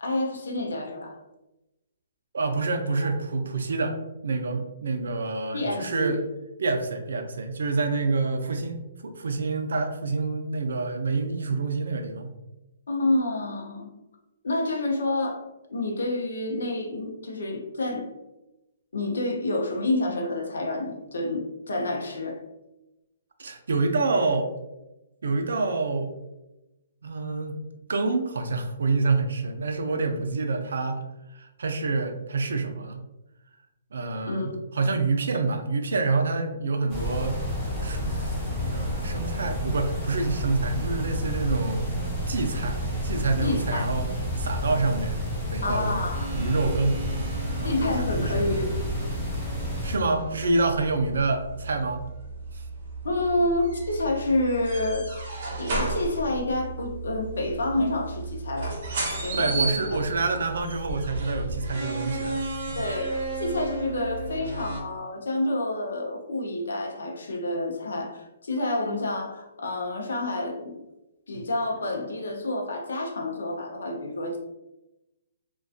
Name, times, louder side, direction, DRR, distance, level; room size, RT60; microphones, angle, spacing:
voice 1, 0.0-1.2 3.0-3.1 5.5-6.2 12.9-13.9 14.4-18.1 18.9-22.4 34.3-34.5 43.4-43.9 45.6-46.3 47.6-48.7 53.0-58.8 59.2-60.1 62.7-70.8 71.3-74.4, left 2 dB, 90° left, 1 dB, 0.6 m, -28 dB
voice 2, 2.3-4.0 4.2-6.2 6.6-12.3 23.4-24.5 25.2-26.1 27.0-27.6 27.9-31.0 31.3-33.0 33.9-37.4 37.8-41.8 42.3-44.1 44.4-45.2 45.5-46.0 46.3-47.0 47.6-48.2 49.8-52.0 52.5-52.6 59.3-62.8, right 3 dB, 85° right, 6 dB, 0.4 m, -27 dB
sound 1, 36.9-50.0, equal, 5° left, 0.8 m, -30 dB
sound 2, 46.1-64.8, right 2 dB, 45° right, 0.8 m, -34 dB
2.5 x 2.2 x 2.4 m, 0.96 s
hypercardioid pair, 165°, 0 cm